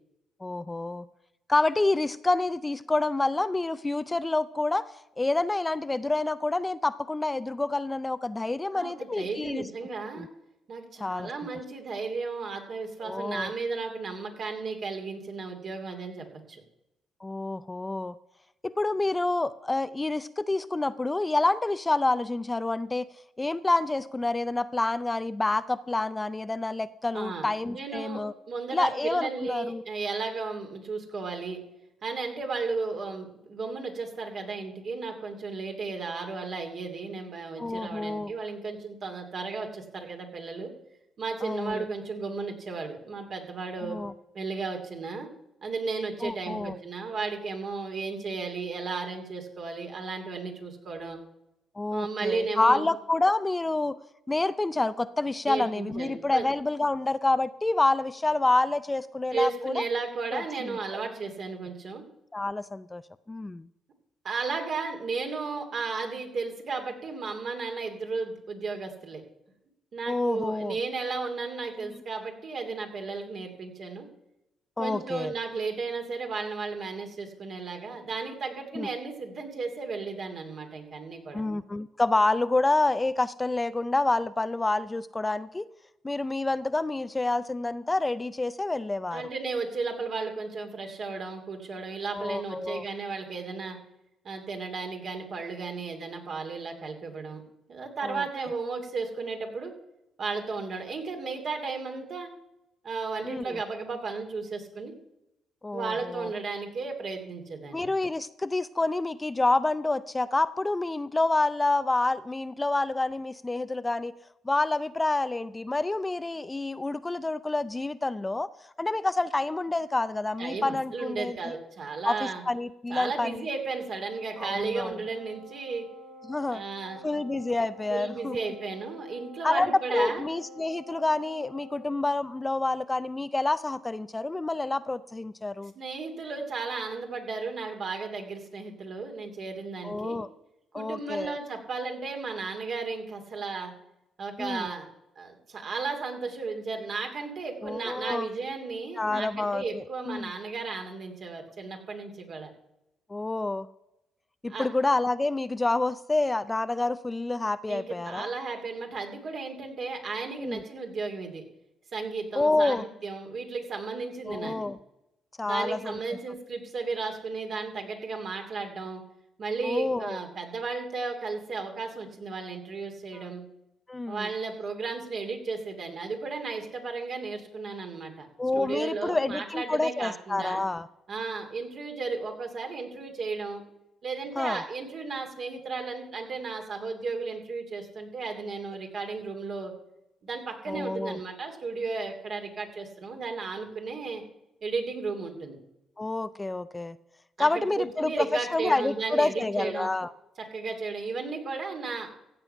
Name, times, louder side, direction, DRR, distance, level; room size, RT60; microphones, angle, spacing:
voice 1, 0.4-1.1 1.5-9.7 10.1-10.3 11.0-11.3 13.0-13.5 17.2-18.2 18.6-23.1 23.4-28.3 28.7-29.8 37.6-38.3 41.4-41.8 43.8-44.1 46.2-46.8 51.8-54.0 54.3-59.8 60.3-61.0 62.3-63.0 63.3-63.7 70.1-70.8 74.8-75.3 78.8-78.9 81.3-85.7 86.0-89.2 92.1-92.8 98.0-98.2 103.2-103.6 105.6-106.3 107.7-114.1 114.5-121.6 122.0-123.4 124.4-125.0 126.3-126.6 127.0-128.4 129.4-135.7 139.8-140.3 140.7-141.4 144.4-144.7 147.6-148.3 149.0-150.3 153.1-153.7 154.4-158.3 160.4-160.6 162.3-162.8 164.3-164.8 165.4-166.0 169.6-170.2 173.1-173.2 173.9-174.3 178.4-180.9 184.4-184.6 190.7-191.2 196.0-197.0 197.4-200.1, left 2 dB, 20° left, 13 dB, 0.4 m, -28 dB
voice 2, 8.7-10.3 10.7-16.6 27.1-27.5 27.7-28.2 28.5-31.6 32.0-40.7 41.2-44.0 44.3-45.3 45.6-51.2 51.9-52.9 55.5-56.5 59.3-62.0 64.2-69.2 69.9-74.1 74.8-81.4 89.1-93.8 94.2-97.4 97.7-99.7 100.2-102.3 102.8-104.9 105.7-107.8 120.4-122.4 122.9-125.9 126.5-127.0 127.9-130.2 135.7-140.2 140.7-143.7 144.2-144.9 145.2-152.5 154.5-154.7 157.7-161.4 161.9-164.7 165.4-169.0 169.4-173.4 174.1-178.3 178.5-180.6 181.1-183.6 184.0-189.7 190.2-194.2 194.6-195.6 197.4-199.9 200.5-202.1, right 4 dB, 55° right, 4 dB, 2.6 m, -34 dB
Wind instrument woodwind instrument, 123.7-131.9, equal, 85° right, 3.7 m, -48 dB
15.5 x 7.5 x 5.6 m, 0.89 s
cardioid pair, 90°, 0 cm